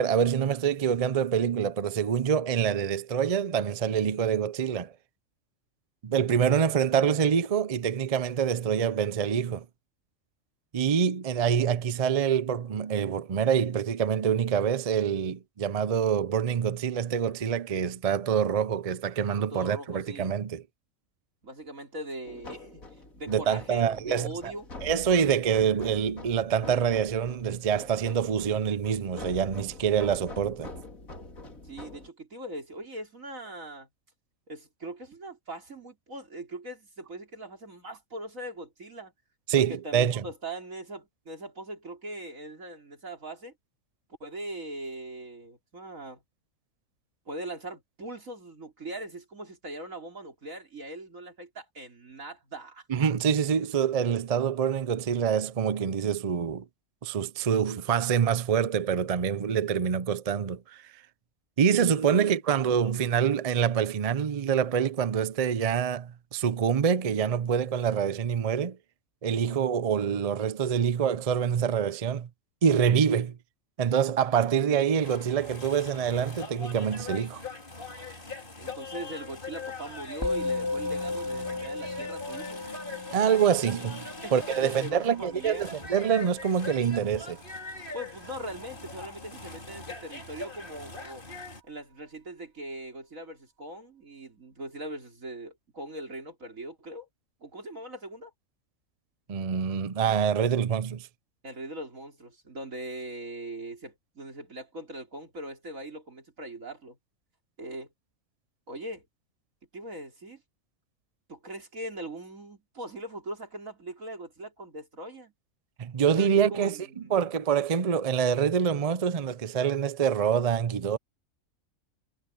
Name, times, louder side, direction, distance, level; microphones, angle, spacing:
voice 1, 0.0-4.9 6.0-9.6 10.7-20.6 23.3-24.5 24.8-30.7 39.5-40.2 52.9-56.6 57.0-60.8 61.6-68.8 69.2-72.3 72.6-73.4 73.8-77.4 83.1-87.4 99.3-101.1 115.8-121.0, right 7 dB, 50° right, 0.4 m, -26 dB
voice 2, 19.4-20.3 21.4-22.8 23.2-24.7 31.6-33.9 34.5-39.1 39.5-43.5 44.2-46.2 47.3-52.9 62.1-62.4 62.8-63.0 78.6-82.6 84.2-85.7 87.9-91.3 91.6-97.1 97.4-98.3 101.4-107.0 107.6-107.9 108.7-109.1 109.7-110.4 111.3-115.3 116.1-117.2, right 1 dB, 70° right, 4.3 m, -40 dB
sound 1, 22.2-32.1, left 2 dB, 75° left, 4.1 m, -45 dB
sound 2, 75.0-91.6, left 3 dB, 40° left, 3.1 m, -42 dB
Musical instrument, 80.2-89.7, left 3 dB, 15° left, 4.4 m, -36 dB
omnidirectional pair, 1.5 m